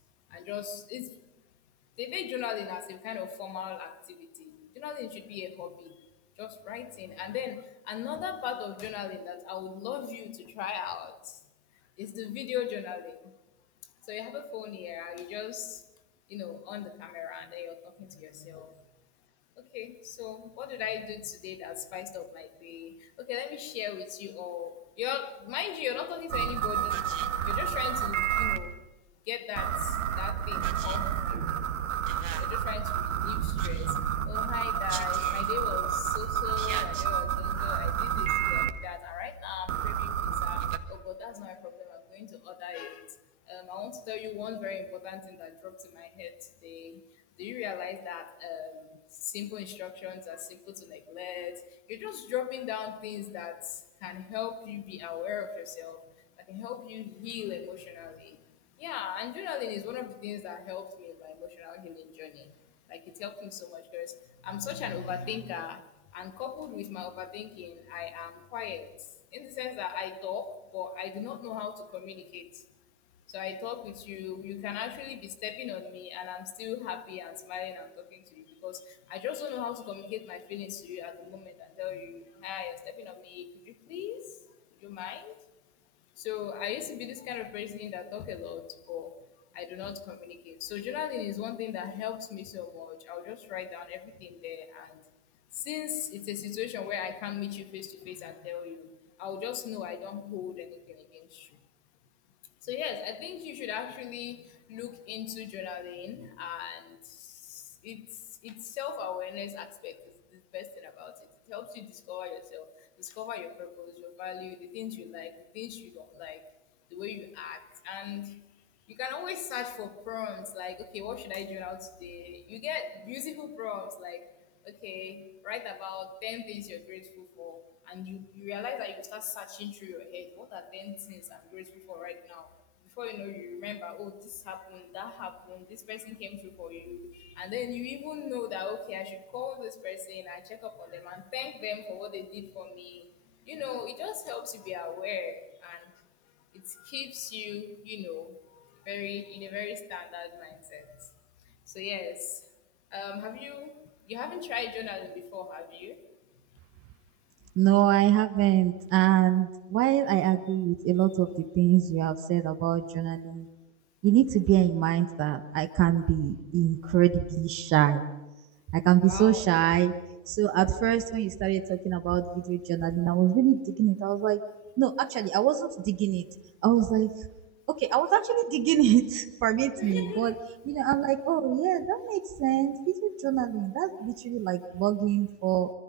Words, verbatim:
And just it's they make journaling as a kind of formal activity. Journaling should be a hobby, just writing. And then another part of journaling that I would love you to try out is the video journaling. So you have a phone here, and you just, you know, on the camera, and then you're talking to yourself. Okay, so what did I do today that spiced up my day? Okay, let me share with you all. You're, mind you, you're not talking to anybody. You're just trying to, you know, get that that thing off you. You're just trying to relieve stress. Oh hi guys, my day was so so. My day was so so. I did this, I did that, and right now I'm craving pizza. Oh, but that's not a problem. I'm going to order it. Um, I want to tell you one very important thing that dropped in my head today. Do you realize that um, simple instructions are simple to neglect? You're just dropping down things that can help you be aware of yourself, that can help you heal emotionally. Yeah, and journaling is one of the things that helped me in my emotional healing journey. Like it helped me so much because I'm such an overthinker, and coupled with my overthinking, I am quiet in the sense that I talk, but I do not know how to communicate. So I talk with you, you can actually be stepping on me, and I'm still happy and smiling and talking to you because I just don't know how to communicate my feelings to you at the moment and tell you, hi, you're stepping on me, could you please? Would you mind? So I used to be this kind of person that talk a lot, but I do not communicate. So journaling is one thing that helps me so much. I'll just write down everything there, and since it's a situation where I can't meet you face to face and tell you, I'll just know I don't hold anything against you. So yes, I think you should actually look into journaling, and it's it's self awareness aspect is the best thing about it. It helps you discover yourself, discover your purpose, your value, the things you like, the things you don't like, the way you act, and you can always search for prompts like, okay, what should I journal today? You get beautiful prompts like, okay, write about ten things you're grateful for, and you, you realize that you start searching through your head, what are ten things I'm grateful for right now? Before you know, you remember, oh, this happened, that happened, this person came through for you, and then you even know that, okay, I should call this person and check up on them and thank them for what they did for me. You know, it just helps you be aware, and it keeps you, you know, very in a very standard mindset. So yes, um, have you you haven't tried journaling before, have you? No, I haven't. And while I agree with a lot of the things you have said about journaling, you need to bear in mind that I can be incredibly shy. I can be so Wow. shy. So at first, when you started talking about video journaling, I was really digging it. I was like, no, actually, I wasn't digging it. I was like, okay, I was actually digging it, permit me, but you know, I'm like, oh yeah, that makes sense. Video journaling, that's literally like logging for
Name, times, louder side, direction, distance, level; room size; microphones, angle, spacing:
voice 1, 0.3-1.2 2.0-5.9 6.4-11.4 12.0-13.3 14.1-15.8 16.3-18.8 19.7-27.0 27.5-28.7 29.3-31.6 32.4-34.0 34.3-43.1 43.5-46.3 46.6-47.0 47.4-49.0 49.3-51.6 51.9-53.7 54.0-56.1 56.5-58.4 58.8-62.5 62.9-64.2 64.4-65.8 66.1-68.9 69.3-72.5 73.3-83.5 83.9-84.3 84.8-85.4 86.2-89.2 89.5-95.0 95.7-98.9 99.2-101.5 102.6-108.1 108.4-109.9 110.5-112.7 113.0-116.4 116.9-118.4 118.9-124.3 124.6-132.5 133.0-143.0 143.5-145.9 146.8-148.3 148.9-150.9 151.7-152.3 152.9-156.0 169.0-169.6 179.8-180.4, left 9 dB, 60° left, 1.8 m, -39 dB
sound 1, 26.3-28.6 29.6-38.7 39.7-40.8, right 9 dB, 75° right, 1.9 m, -30 dB
voice 2, 157.6-163.5 164.0-168.0 168.7-169.9 170.3-174.4 174.8-176.2 176.6-177.1 177.7-180.3 180.7-185.7, right 13 dB, 35° right, 1.5 m, -24 dB
26.0 x 24.5 x 5.4 m
hypercardioid pair, 105°, 38 cm